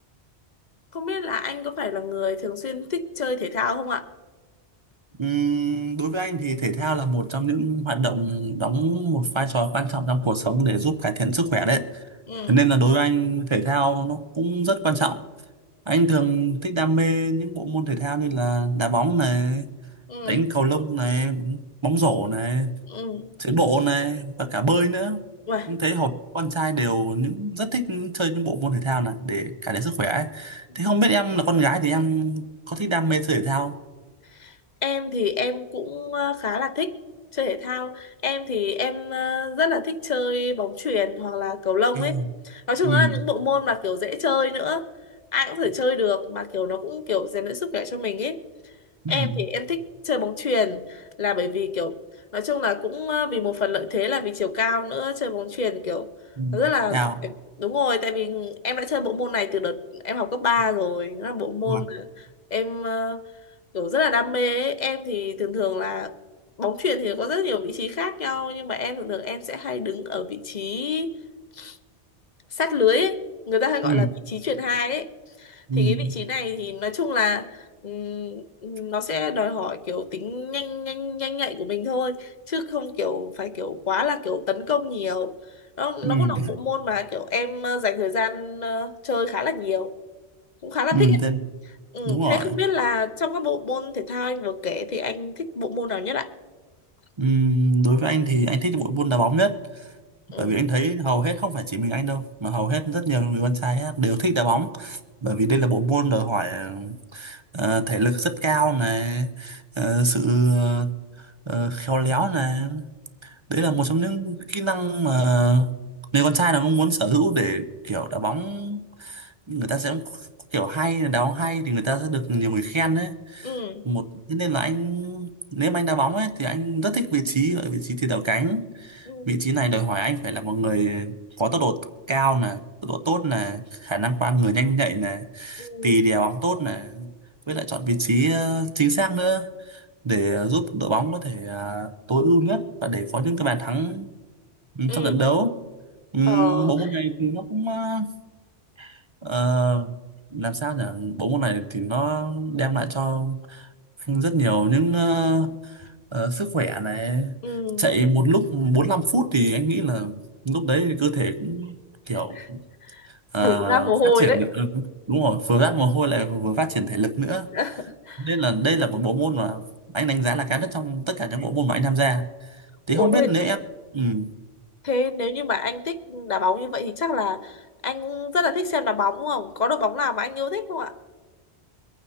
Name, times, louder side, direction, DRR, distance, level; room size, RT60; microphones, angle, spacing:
voice 1, 0.9-4.1 12.3-12.5 20.1-20.4 22.9-23.3 25.5-25.7 34.3-34.6 34.8-36.9 37.3-42.1 42.4-44.9 45.3-48.4 49.1-52.0 52.3-56.1 56.5-57.3 57.6-63.2 63.7-66.1 66.6-71.1 71.5-71.8 72.5-73.2 73.5-75.1 75.4-85.3 85.8-89.9 90.6-91.2 91.9-96.3 100.3-100.5 113.6-113.8 123.4-123.8 129.1-129.3 135.6-135.9 144.9-145.1 146.3-146.7 157.4-157.9 162.3-162.5 162.9-163.1 163.4-164.4 167.5-168.3 172.9-173.3 174.8-180.9, left 5 dB, 45° left, 11 dB, 0.8 m, -26 dB
voice 2, 5.2-12.0 12.5-15.2 15.9-19.7 20.2-22.8 23.4-25.2 25.7-33.7 42.0-42.2 42.8-43.2 49.0-49.4 56.4-56.6 56.9-57.2 61.7-61.8 73.8-74.1 75.7-76.1 86.0-86.6 90.9-91.4 92.0-92.6 97.2-99.8 100.4-110.9 111.5-112.8 113.2-115.7 116.1-120.2 120.5-123.6 123.8-131.8 132.1-137.1 137.5-144.1 144.8-145.5 146.1-148.1 148.8-149.9 150.3-153.7 154.1-157.4 157.8-160.2 160.4-161.7 162.1-162.6 163.3-163.9 164.2-164.7 165.1-167.5 168.2-169.6 169.9-172.5 172.9-173.6 173.9-174.3, right 3 dB, 30° right, 11 dB, 0.6 m, -23 dB
23.5 x 9.1 x 4.2 m, 1.3 s
omnidirectional pair, 1.2 m